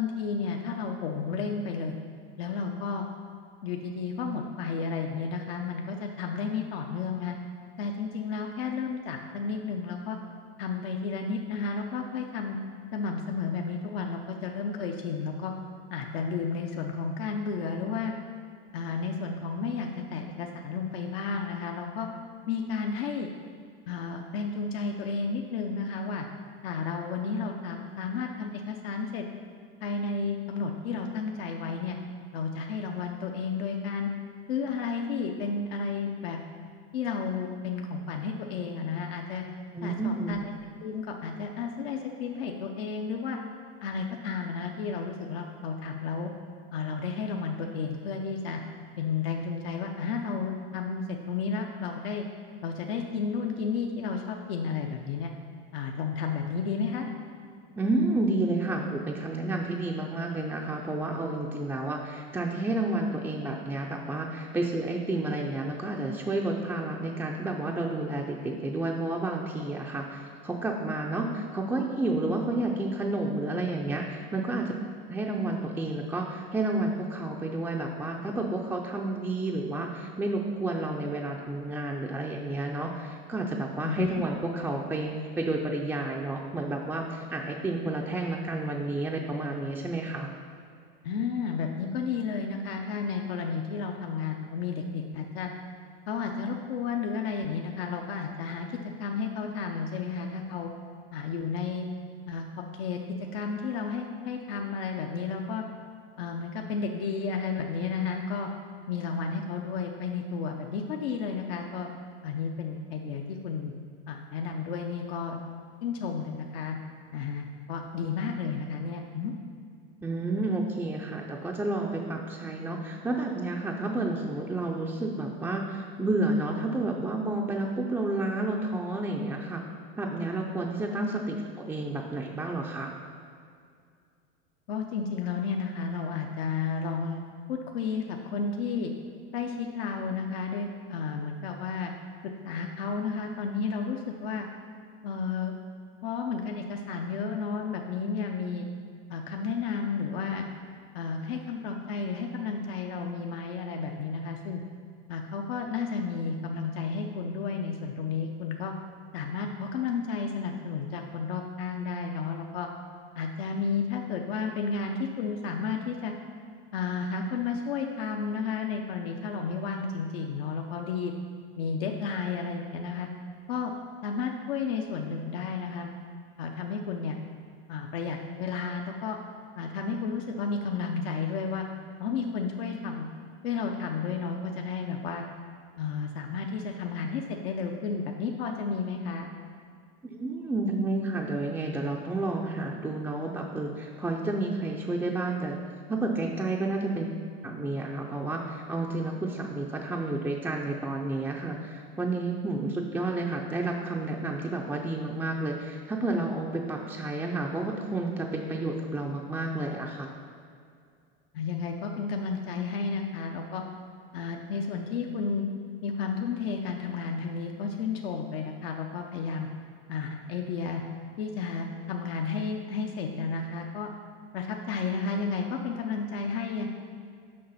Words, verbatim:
บางทีเนี่ยถ้าเราโหมเร่งไปเลยแล้วเราก็อยู่ดีๆก็หมดไฟอะไรอย่างเงี้ยนะคะมันก็จะทำได้ไม่ต่อเนื่องนะแต่จริงๆแล้วแค่เริ่มจากสักนิดหนึ่งแล้วก็ทำไปทีละนิดนะคะแล้วก็ค่อยทำสม่ำเสมอแบบนี้ทุกวันเราก็จะเริ่มเคยชินแล้วก็อาจจะลืมในส่วนของการเบื่อหรือว่าอ่าในส่วนของไม่อยากจะแตะเอกสารลงไปบ้างนะคะแล้วก็มีการให้อ่าแรงจูงใจตัวเองนิดหนึ่งนะคะว่าถ้าเราวันนี้เราสาสามารถทำเอกสารเสร็จภายในกำหนดที่เราตั้งใจไว้เนี่ยเราจะให้รางวัลตัวเองโดยการซื้ออะไรที่เป็นอะไรแบบที่เราเป็นของขวัญให้ตัวเองอะนะคะอาจจะอืถ้าชอบทานไอมศกรีมก็อาจจะอาซื้อไอศกรีมให้ตัวเองหรือว่าอะไรก็ตามอะนะคะที่เรารู้สึกว่าเราทำแล้วอ่าเราได้ให้รางวัลตัวเองเพื่อที่จะเป็นแรงจูงใจว่าอาเราทำเสร็จตรงนี้แล้วเราได้เราจะได้กินนู่นกินนี่ที่เราชอบกินอะไรแบบนี้เนี่ยอ่าลองทำแบบนี้ดีไหมคะอืมดีเลยค่ะโอ้โฮเป็นคำแนะนำที่ดีมากๆเลยนะคะเพราะว่าเอาจริงๆแล้วอะการที่ให้รางวัลตัวเองแบบเนี้ยแบบว่าไปซื้อไอติมอะไรอย่างเงี้ยมันก็อาจจะช่วยลดภาระในการที่แบบว่าเราดูแลเด็กๆได้ด้วยเพราะว่าบางทีอะค่ะเขากลับมาเนาะเขาก็หิวหรือว่าเขาอยากกินขนมหรืออะไรอย่างเงี้ยมันก็อาจจะให้รางวัลตัวเองแล้วก็ให้รางวัลพวกเขาไปด้วยแบบว่าถ้าเกิดพวกเขาทำดีหรือว่าไม่รบกวนเราในเวลาทำงานหรืออะไรอย่างเงี้ยเนาะ ก็อาจจะแบบว่าให้รางวัลพวกเขาไปไปโดยปริยายเนาะเหมือนแบบว่าอะไอติมคนละแท่งแล้วกันวันนี้อะไรประมาณนี้ใช่ไหมคะอาแบบนี้ก็ดีเลยนะคะถ้าในกรณีที่เราทำงานแล้วมีเด็กๆอาจจะเขาอาจจะรบกวนหรืออะไรอย่างนี้นะคะเราก็อาจจะหากิจกรรมให้เขาทำใช่ไหมคะถ้าเขาอ่าอยู่ในอ่าขอบเขตกิจกรรมที่เราให้ให้ทำอะไรแบบนี้แล้วก็เอ่อเหมือนกับเป็นเด็กดีอะไรแบบนี้นะคะก็มีรางวัลให้เขาด้วยไปในตัวแบบนี้ก็ดีเลยนะคะก็อันนี้เป็นไอเดียที่คุณอ่าแนะนำด้วยนี่ก็ชื่นชมเลยนะคะอะฮะก็ดีมากเลยนะคะเนี่ยอือฮึ อืมโอเคค่ะเดี๋ยวก็จะลองไปปรับใช้เนาะแล้วแบบเนี้ยค่ะถ้าเผื่อสมมุติเรารู้สึกแบบว่าเบื่อเนาะถ้าเผื่อแบบว่ามองไปแล้วปุ๊บเราล้าเราท้ออะไรอย่างเงี้ยค่ะแบบเนี้ยเราควรที่จะตั้งสติกับตัวเองแบบไหนบ้างเหรอคะก็จริงๆแล้วเนี่ยนะคะเราอาจจะลองพูดคุยกับคนที่ใกล้ชิดเรานะคะด้วยเอ่อเหมือนกับว่าปรึกษาเขานะคะตอนนี้เรารู้สึกว่าเอ่อท้อเหมือนกันเอกสารเยอะเนาะแบบนี้เนี่ยมีเอ่อคำแนะนำหรือว่าเอ่อให้คำปลอบใจหรือให้กำลังใจเรามีไหมอะไรแบบนี้นะคะซึ่งอ่าเขาก็น่าจะมีกำลังใจให้คุณด้วยในส่วนตรงนี้คุณก็สามารถขอกำลังใจสนับสนุนจากคนรอบข้างได้เนาะแล้วก็ อาจจะมีถ้าเกิดว่าเป็นงานที่คุณสามารถที่จะอ่าหาคนมาช่วยทำนะคะในกรณีถ้าเราไม่ว่างจริงๆเนาะแล้วก็รีบมี deadline อะไรอย่างเงี้ยนะคะก็สามารถช่วยในส่วนหนึ่งได้นะคะอ่าทำให้คุณเนี่ยอ่าประหยัดเวลาแล้วก็อ่าทำให้คุณรู้สึกว่ามีกำลังใจด้วยว่าอ๋อมีคนช่วยทำช่วยเราทำด้วยเนาะก็จะได้แบบว่าเอ่อสามารถที่จะทำงานให้เสร็จได้เร็วขึ้นแบบนี้พอจะมีไหมคะ อืมได้ค่ะเดี๋ยวยังไงเดี๋ยวเราต้องลองหาดูเนาะว่าแบบเออพอที่จะมีใครช่วยได้บ้างแต่ถ้าเผื่อใกล้ๆก็น่าจะเป็นสามีอะค่ะเพราะว่าเอาจริงๆแล้วคุณสามีก็ทำอยู่ด้วยกันในตอนนี้อะค่ะวันนี้อื้อฮือสุดยอดเลยค่ะได้รับคำแนะนำที่แบบว่าดีมากๆเลยถ้าเผื่อเราเอาไปปรับใช้อะค่ะก็คงจะเป็นประโยชน์กับเรามากๆเลยอะค่ะอ่ายังไงก็เป็นกำลังใจให้นะคะแล้วก็อ่าในส่วนที่คุณมีความทุ่มเทการทำงานทางนี้ก็ชื่นชมเลยนะคะแล้วก็พยายามอ่าไอเดียที่จะทำงานให้ให้เสร็จอะนะคะก็ประทับใจนะคะยังไงก็เป็นกำลังใจให้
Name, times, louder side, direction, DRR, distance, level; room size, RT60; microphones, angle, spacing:
voice 1, 0.0-2.0 2.4-3.0 3.6-7.4 7.8-10.2 10.6-12.6 12.9-15.5 15.9-18.1 18.7-22.1 22.5-23.3 23.9-26.3 26.6-29.3 29.8-32.0 32.3-34.1 34.5-36.4 36.9-39.4 39.8-40.4 40.8-43.4 43.8-46.3 46.7-48.6 49.0-52.2 52.6-55.3 55.7-57.1 83.8-84.1 91.0-95.5 96.1-98.7 99.0-100.7 101.1-101.9 102.3-102.4 102.8-103.0 103.3-105.6 106.2-108.5 108.9-111.9 112.2-113.7 114.1-115.4 115.8-116.8 117.1-119.3 134.7-137.2 137.5-138.9 139.3-141.9 142.4-144.5 145.0-145.5 146.0-148.7 149.1-150.4 150.9-154.6 155.1-158.7 159.1-162.7 163.2-166.1 166.7-171.1 171.6-173.1 173.5-173.7 174.0-175.9 176.4-177.2 177.7-179.2 179.6-181.6 182.0-183.1 183.4-185.2 185.8-189.3 211.3-213.6 214.1-215.5 215.8-219.5 219.9-220.8 221.2-223.9 224.3-226.7, left 5 dB, 80° left, 2 dB, 0.7 m, -32 dB
voice 2, 39.7-40.4 57.8-74.8 75.1-90.3 120.0-129.6 130.0-132.9 190.0-195.6 195.9-197.1 197.4-210.1, right 2 dB, 5° right, -1 dB, 0.3 m, -30 dB
6.5 x 5.1 x 5.5 m, 2.2 s
supercardioid pair, 135°, 30 cm